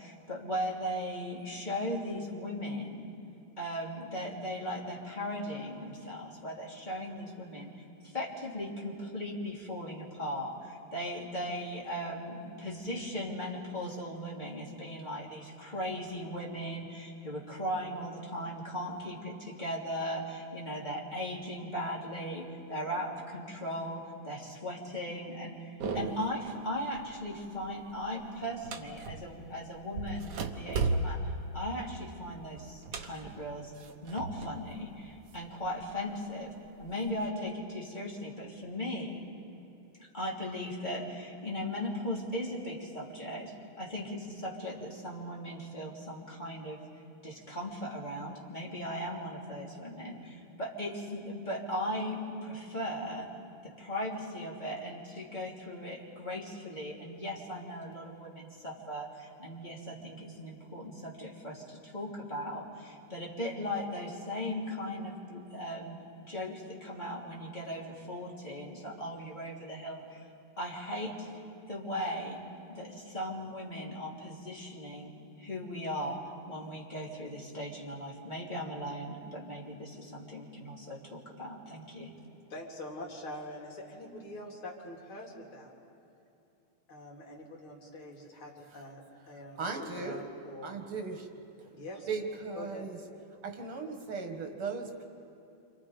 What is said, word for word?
but where they show these women, um, they they like they're parodying themselves, where they're showing these women effectively completely falling apart. They they um, position menopausal women as being like these crazy women who are crying all the time, can't keep it together, you know, they're aging badly, they're out of control, they're sweating, and and I, I actually find, I personally, as a as a woman at the age of man, I actually find those kind of reels not funny and quite offensive. Maybe I take it too seriously, but for me, I believe that, you know, menopause is a big subject. I think it's a subject that some women feel some kind of discomfort around. Maybe I am one of those women, but it's, but I prefer the privacy of it and to go through it gracefully. And yes, I know a lot of women suffer, and yes, I think it's an important subject for us to talk about, but a bit like those same kind of um, jokes that come out when you get over forty and it's like, oh, you're over the hill. I hate the way that some women are positioning who we are when we go through this stage in our life. Maybe I'm alone, but maybe this is something we can also talk about. Thank you. Thanks so much, Sharon. Is there anybody else that concurs with that? Um, anybody on stage that had uh, a... I do. Or... I do. Yes. Because I can only say that those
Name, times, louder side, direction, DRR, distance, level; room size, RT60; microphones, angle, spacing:
voice 1, 0.0-3.1 3.6-7.7 8.1-33.7 34.0-39.2 40.1-46.8 47.2-53.3 53.6-70.2 70.6-71.3 71.7-72.4 72.7-75.1 75.4-82.1, equal, 20° left, -5 dB, 3.3 m, -38 dB
sound 1, 25.8-26.4 26.8-27.2 27.5-29.4 29.9-34.6 34.9-35.9 36.5-37.3, right 3 dB, 55° right, 1.5 m, -36 dB
voice 2, 82.2-85.7 86.9-89.0 89.3-90.8 91.7-92.1 92.5-92.9, left 1 dB, 70° left, -1 dB, 3.6 m, -45 dB
voice 3, 89.6-90.2 90.6-91.3 91.6-93.0 93.4-95.0, right 4 dB, 75° right, 4 dB, 2.7 m, -37 dB
28.5 x 26.5 x 5.2 m, 2.7 s
omnidirectional pair, 2.4 m